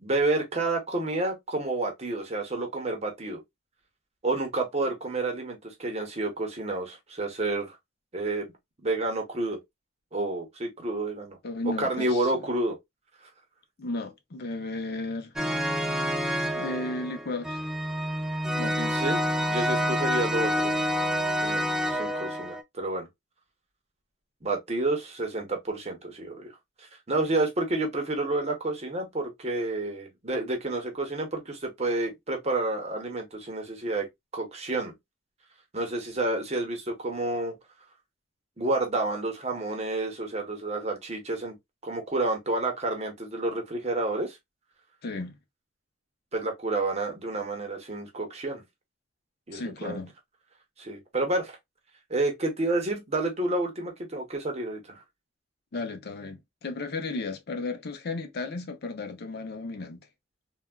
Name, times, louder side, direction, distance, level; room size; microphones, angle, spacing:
voice 1, 0.0-3.4 4.2-7.8 8.1-8.5 8.8-9.6 10.1-11.4 11.8-12.8 18.9-20.7 21.4-23.1 24.4-26.5 27.1-34.1 34.3-34.9 35.7-37.5 38.6-41.5 41.8-44.4 46.3-48.6 49.5-50.0 50.8-51.6 52.1-55.0, right 2 dB, 35° right, 0.8 m, -29 dB
voice 2, 11.4-12.4 13.8-15.3 16.5-17.6 18.6-19.0 45.0-45.4 49.5-50.1 55.7-60.1, left 2 dB, 55° left, 0.6 m, -34 dB
sound 1, 15.4-22.6, equal, 5° right, 0.3 m, -28 dB
3.3 x 2.2 x 2.2 m
head